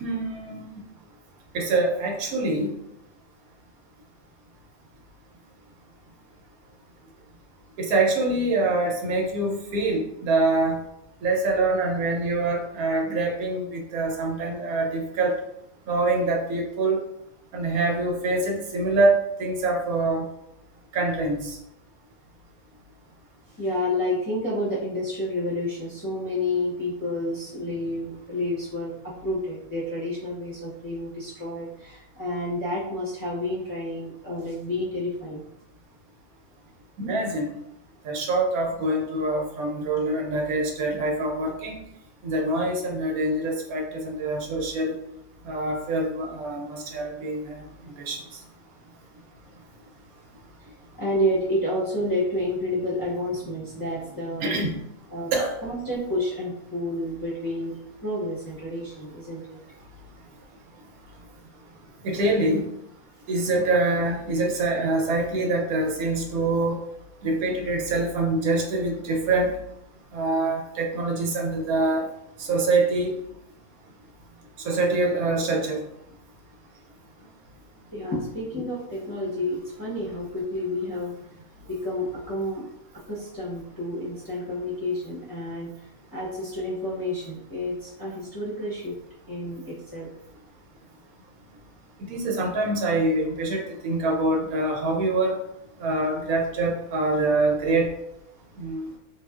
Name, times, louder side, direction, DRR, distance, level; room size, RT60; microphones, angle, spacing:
voice 1, 0.0-0.8 1.5-2.7 7.8-10.8 11.2-15.4 15.9-17.0 17.5-20.3 20.9-21.6 37.0-37.5 38.0-41.8 42.2-44.9 45.4-47.6 48.0-48.2 54.4-54.8 55.3-55.6 62.0-62.7 63.3-66.8 67.2-69.6 70.1-72.1 72.4-73.2 74.6-75.9 92.1-95.4 95.8-97.9 98.6-98.9, right 2 dB, 90° right, 1 dB, 1.1 m, -25 dB
voice 2, 23.6-35.4 51.0-54.6 55.1-55.3 55.6-57.7 58.0-59.6 77.9-81.1 81.7-82.7 83.1-85.8 86.1-88.9 89.3-90.1, left 1 dB, 20° left, -8 dB, 0.6 m, -30 dB
3.2 x 2.4 x 2.3 m, 0.79 s
omnidirectional pair, 1.5 m